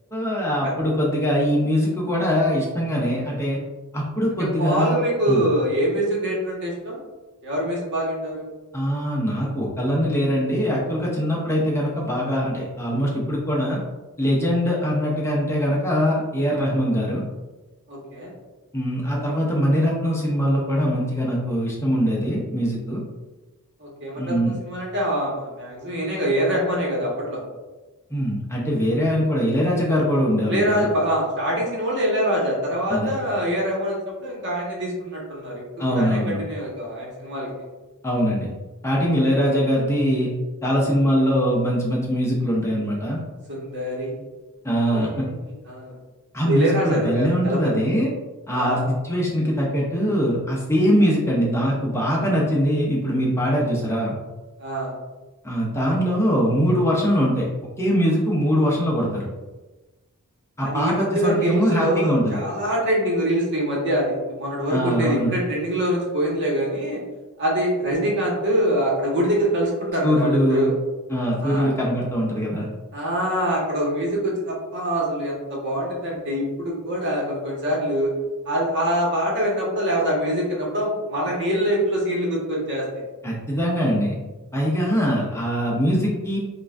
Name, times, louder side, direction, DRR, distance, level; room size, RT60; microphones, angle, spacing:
voice 1, 0.1-3.6 3.9-5.4 8.7-13.8 14.2-17.2 18.7-23.0 24.2-24.6 28.1-30.9 32.9-33.1 35.8-36.4 38.0-38.5 38.8-40.3 40.6-43.2 44.6-45.3 46.3-48.1 48.5-54.2 55.4-57.5 57.8-59.3 60.6-62.4 64.7-65.3 70.0-70.7 71.1-72.7 83.2-84.2 84.5-86.4, equal, 10° left, -4 dB, 0.6 m, -22 dB
voice 2, 4.4-7.0 7.4-8.5 17.9-18.3 23.8-27.4 30.5-37.5 39.2-39.6 43.5-44.2 44.7-45.9 46.4-47.6 48.5-48.8 54.6-54.9 60.6-67.0 67.4-70.7 71.4-71.7 72.9-78.1 78.4-82.8, equal, 55° right, -3 dB, 1.2 m, -24 dB
5.4 x 2.5 x 2.5 m, 1.2 s
head